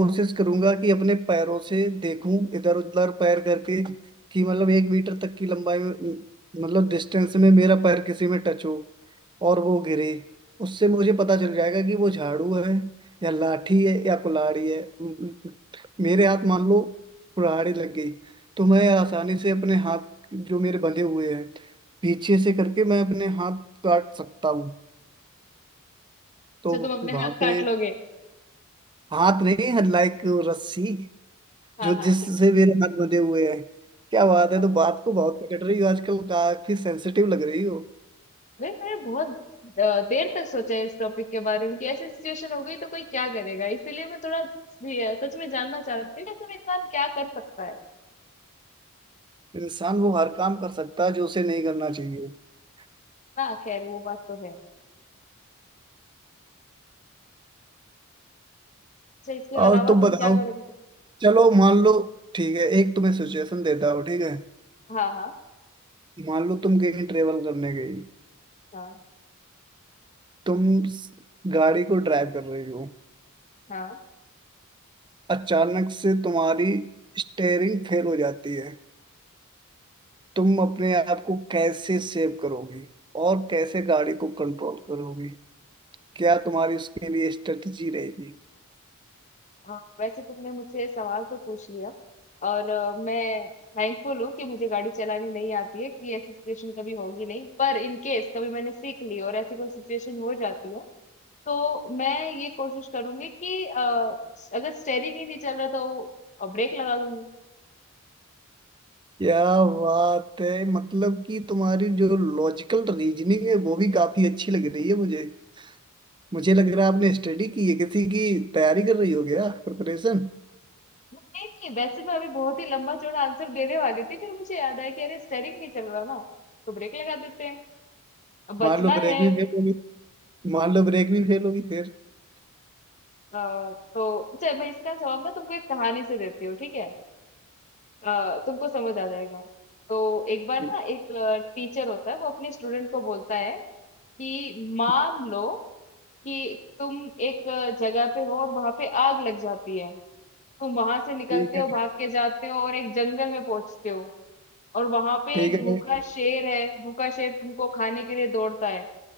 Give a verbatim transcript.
कोशिश करूंगा कि अपने पैरों से देखूं, इधर उधर पैर करके, कि मतलब एक मीटर तक की लंबाई में, मतलब डिस्टेंस में मेरा पैर किसी में टच हो और वो गिरे। उससे मुझे पता चल जाएगा कि वो झाड़ू है या लाठी है या कुल्हाड़ी है। मेरे हाथ मान लो कुल्हाड़ी लग गई, तो मैं आसानी से अपने हाथ जो मेरे बंधे हुए हैं पीछे से करके मैं अपने हाथ काट सकता हूँ। तो तो तुम अपने वहां हाथ पे, काट लोगे? हाथ नहीं, लाइक रस्सी, हाँ जो हाँ ठीक। जिससे मेरे हाथ बंधे हुए हैं। क्या बात है, तो बात को बहुत पकड़ रही हो आजकल, काफी सेंसिटिव लग रही हो। नहीं, मैंने बहुत अ, देर तक सोचा है इस टॉपिक के बारे में कि ऐसी सिचुएशन हो गई तो कोई क्या करेगा, इसीलिए मैं थोड़ा भी- सच में जानना चाहती हूँ कि आखिर इंसान क्या कर सकता है। इंसान वो हर काम कर सकता है जो उसे नहीं करना चाहिए। हाँ खैर वो बात तो है। अच्छा इसके और अलावा तुम तुम क्या बताओ। करोगे? चलो मान लो, ठीक है, एक तुम्हें सिचुएशन देता हो, ठीक है। हाँ हाँ मान लो तुम कहीं ट्रेवल करने गई, हाँ तुम स- गाड़ी को ड्राइव कर रही हो, हाँ अचानक से तुम्हारी स्टेयरिंग फेल हो जाती है। तुम अपने आप को कैसे सेव करोगी और कैसे गाड़ी को कंट्रोल करोगी? क्या तुम्हारी उसके लिए स्ट्रेटजी रहेगी? हाँ। वैसे तुमने मुझसे सवाल तो पूछ लिया, और अ, मैं थैंकफुल हूँ कि मुझे गाड़ी चलानी नहीं आती है, कि ऐसी सिचुएशन कभी होगी नहीं। पर इन केस कभी मैंने सीख ली और ऐसी कोई सिचुएशन हो जाती है, तो मैं ये कोशिश करूंगी कि अ, अगर स्टेयरिंग ही नहीं चल रहा तो ब्रेक लगा दूंगी। क्या बात है, मतलब कि तुम्हारी जो लॉजिकल रीजनिंग है वो भी काफी अच्छी लग रही है मुझे। मुझे लग रहा है आपने स्टडी की है, किसी की तैयारी कर रही हो क्या, प्रिपरेशन? नहीं नहीं, वैसे मैं अभी बहुत ही लंबा चौड़ा आंसर देने वाली थी, फिर मुझे याद आया कि अरे स्टेयरिंग नहीं चल रहा ना, तो ब्रेक लगा देते हैं, अब मान लो बचना ब्रेक है। भी फेल होगी, मान लो ब्रेक भी फेल होगी फिर? अ, तो चल मैं इसका जवाब ना तुमको एक कहानी से देती हूँ, ठीक है? अ, तुमको समझ आ जाएगा। तो एक बार ना एक टीचर होता है, वो अपने स्टूडेंट को बोलता है कि मान लो कि तुम एक जगह पे हो और वहां पे आग लग जाती है। तुम वहां से ठीक निकलते हो, है, भाग के जाते हो और एक जंगल में पहुंचते हो, और वहां पे ठीक एक है। भूखा शेर है, भूखा शेर तुमको खाने के लिए दौड़ता है।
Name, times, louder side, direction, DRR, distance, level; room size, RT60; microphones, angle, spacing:
voice 1, 0.0-4.0 4.3-6.2 6.5-8.8 9.4-10.2 10.6-12.9 13.2-16.9 17.4-18.2 18.6-20.0 20.3-21.5 22.0-24.7 26.6-27.6 29.1-31.1 31.8-33.6 34.1-37.9 49.5-52.3 59.5-60.4 61.2-62.1 62.3-64.4 66.2-68.1 70.5-71.0 71.4-72.9 75.3-76.9 77.2-78.8 80.4-82.9 83.1-85.3 86.2-88.3 109.2-115.3 116.3-120.3 128.6-129.7 130.4-131.9 151.3-151.6 155.3-155.8, right 2 dB, 20° right, 15 dB, 0.5 m, -23 dB
voice 2, 26.7-27.9 31.8-32.1 38.6-39.4 39.6-44.5 44.8-47.3 47.6-47.8 53.4-54.6 59.3-60.5 64.9-65.3 68.7-68.9 73.7-74.0 89.6-91.9 92.4-93.5 93.7-100.8 101.5-106.1 106.4-107.3 121.3-126.2 126.7-127.6 128.5-129.3 133.3-136.9 138.0-139.4 139.9-143.6 144.2-145.6 146.2-150.0 150.6-154.1 154.7-158.8, left 3 dB, 35° left, 8 dB, 1.4 m, -28 dB
18.0 x 16.5 x 3.8 m, 1.0 s
head